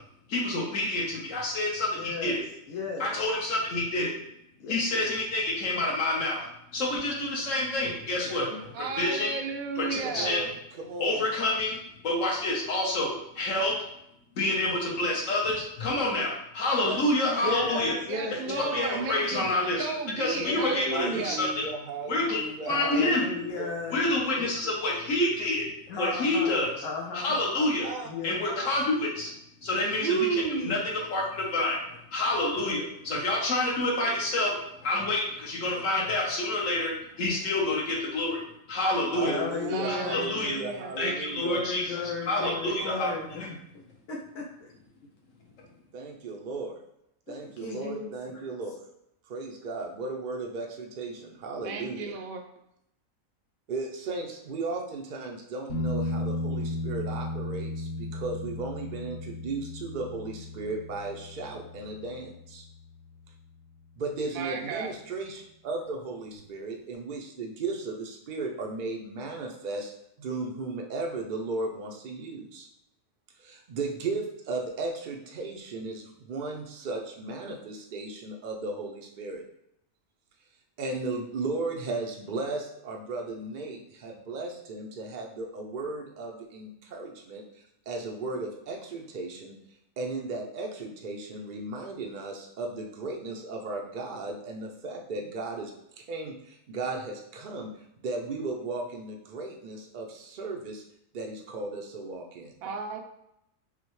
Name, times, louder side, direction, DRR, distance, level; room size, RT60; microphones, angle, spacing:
voice 1, 0.3-2.4 3.0-4.1 4.7-6.4 6.7-9.3 9.8-10.4 11.0-13.7 14.3-17.9 18.5-21.7 22.1-22.4 22.7-23.2 23.9-25.7 26.0-26.7 27.1-27.9 28.2-29.3 29.6-31.8 32.1-34.5 34.8-38.4 38.7-39.3 39.9-40.6 41.0-41.8 42.2-43.1, left 2 dB, 70° left, -2 dB, 1.4 m, -28 dB
voice 2, 1.9-2.4 2.7-3.2 4.6-5.0 8.3-8.6 17.4-18.7 20.3-20.8 22.7-24.0 24.4-24.5 25.9-27.4 28.1-28.5 39.2-40.3 41.4-43.6 44.1-44.7 47.3-48.4, left 3 dB, 90° left, -1 dB, 1.1 m, -35 dB
voice 3, 8.7-10.4 18.1-19.5 19.8-21.4 39.6-40.9 42.4-43.2 51.6-52.4 64.3-64.9 102.6-103.0, right 5 dB, 85° right, 5 dB, 1.1 m, -35 dB
voice 4, 10.0-11.2 16.8-17.0 17.6-17.8 20.9-23.7 27.3-28.1 28.4-28.7 30.0-30.9 39.1-41.6 45.9-46.8 47.3-48.8 49.2-52.1 53.7-62.7 63.9-69.9 70.2-72.7 73.3-79.4 80.8-100.8 101.1-102.5, right 3 dB, 60° right, 1 dB, 0.5 m, -35 dB
sound 1, 55.7-63.3 66.3-66.4, left 2 dB, 45° left, 0.9 m, -35 dB
5.9 x 2.1 x 3.1 m, 0.78 s
omnidirectional pair, 1.4 m